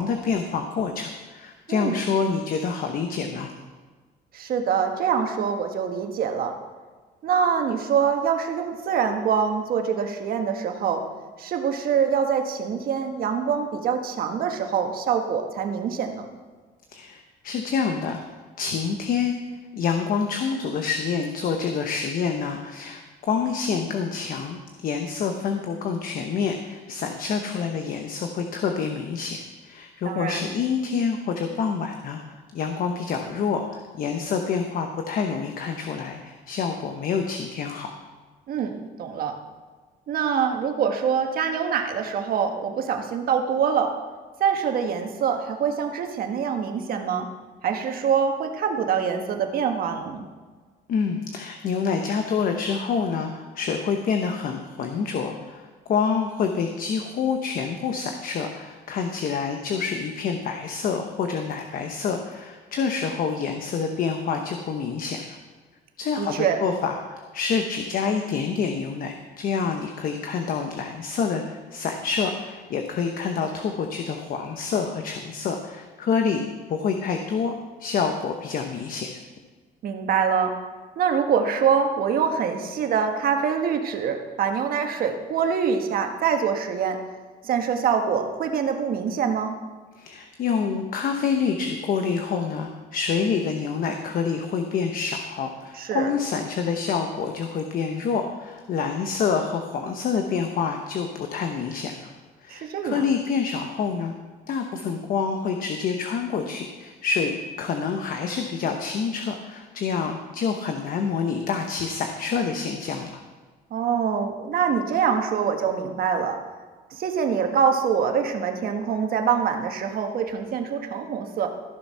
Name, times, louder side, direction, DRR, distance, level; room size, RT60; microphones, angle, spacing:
voice 1, 0.0-3.5 16.9-18.2 18.6-19.3 19.7-37.9 50.9-65.4 66.0-76.4 76.7-77.5 77.8-79.2 90.0-102.1 102.4-104.1 104.5-113.2, left 6 dB, 55° left, 5 dB, 1.0 m, -27 dB
voice 2, 1.7-2.0 4.3-6.5 7.2-11.1 11.4-16.3 30.0-30.5 38.5-39.4 40.1-43.9 44.4-47.3 47.6-50.2 66.2-66.6 79.8-80.5 81.0-87.0 87.4-89.6 95.8-96.1 102.5-103.0 113.7-116.4 116.9-121.5, right 7 dB, 60° right, 4 dB, 1.5 m, -24 dB
14.0 x 6.8 x 5.6 m, 1.4 s
cardioid pair, 110°, 17 cm